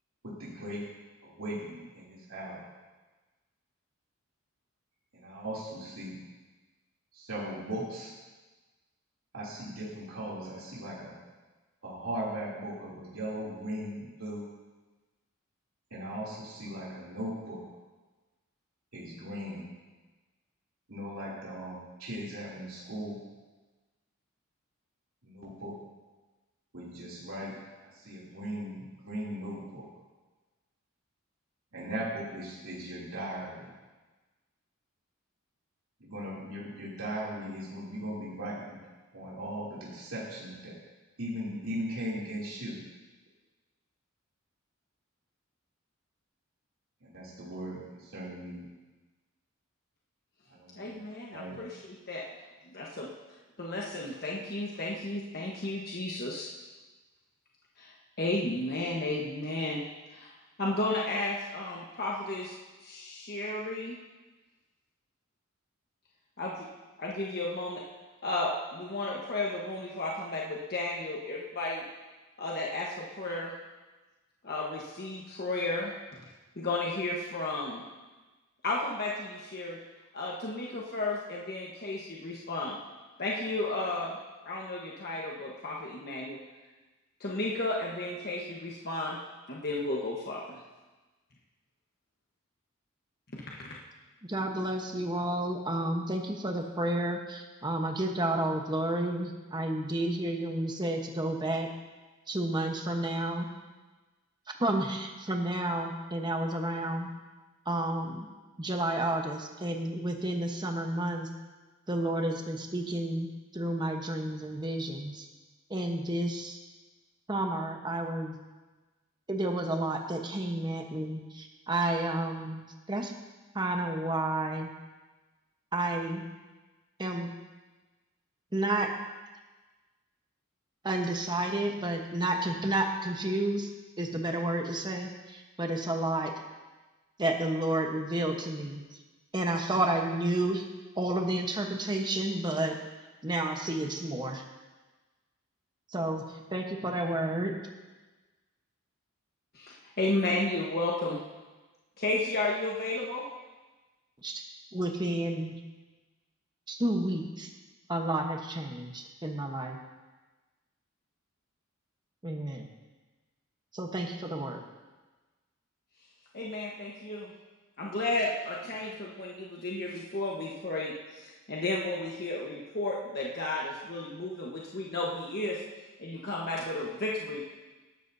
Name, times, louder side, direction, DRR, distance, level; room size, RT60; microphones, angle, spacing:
voice 1, 0.2-0.8 1.2-2.7 5.1-6.2 7.1-8.1 9.3-11.1 11.8-14.4 15.9-17.6 18.9-19.7 20.9-23.2 25.2-25.8 26.7-29.8 31.7-33.7 36.0-38.8 39.1-40.7 41.2-42.8 47.0-48.7 50.5-51.0 51.3-51.6, right 1 dB, 90° right, -7 dB, 2.9 m, -38 dB
voice 2, 50.8-52.2 52.7-53.1 53.6-56.5 57.8-59.8 60.1-60.3 60.6-62.6 62.8-64.0 66.4-66.7 67.0-67.8 68.2-71.8 72.4-73.5 74.4-75.9 76.6-77.8 78.6-79.8 80.1-82.8 83.2-84.2 84.4-86.4 87.2-89.2 89.5-90.6 93.3-93.8 149.5-151.2 152.0-153.2 166.3-167.3 167.8-175.6 176.0-177.4, left 2 dB, 50° left, -3 dB, 1.2 m, -33 dB
voice 3, 94.2-101.7 102.3-103.5 104.6-107.1 107.7-108.3 108.6-111.3 111.9-115.2 115.7-116.6 117.3-118.4 119.3-122.6 122.9-123.1 123.5-124.7 125.7-126.2 127.0-127.3 128.5-128.9 130.8-133.7 134.0-136.3 137.2-138.8 139.3-140.7 141.0-142.8 143.2-144.4 145.9-147.6 154.2-154.4 154.7-155.5 156.7-157.5 157.9-159.8 162.2-162.7 163.7-164.6, right 1 dB, 20° right, 2 dB, 1.1 m, -31 dB
19.0 x 12.5 x 2.7 m, 1.2 s
head